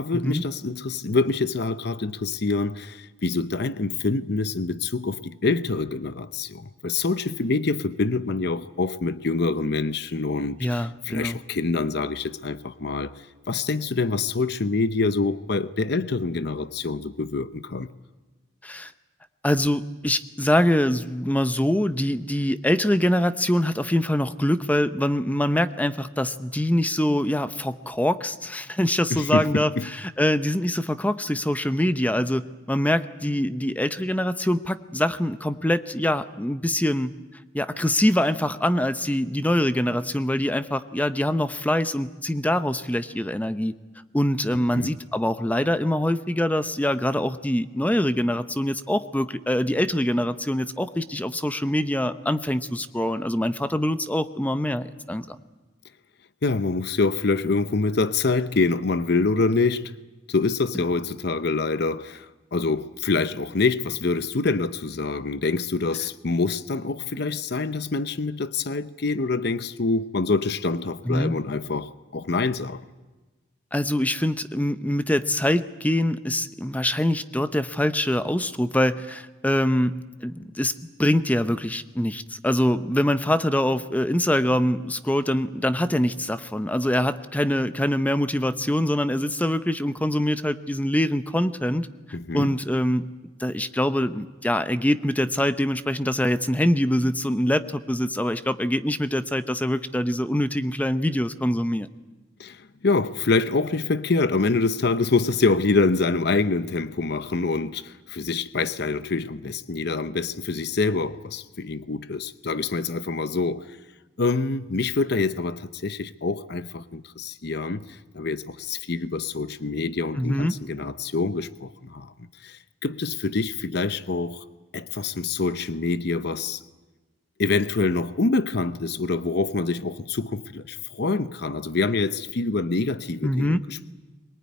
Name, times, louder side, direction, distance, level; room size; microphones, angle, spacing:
voice 1, 0.0-13.1 13.5-17.9 29.1-29.9 44.7-44.9 56.4-59.9 60.3-72.8 92.1-92.5 102.4-113.6 114.2-122.1 122.4-124.4 124.7-126.6 127.4-133.8, left 3 dB, 55° left, 0.7 m, -26 dB
voice 2, 10.6-11.4 18.6-18.9 19.4-37.1 37.5-43.7 44.1-55.4 71.1-71.3 73.7-91.9 92.3-93.1 93.4-101.9 120.1-120.6 133.2-133.6, left 1 dB, 10° left, 0.7 m, -24 dB
23.0 x 19.0 x 9.6 m
head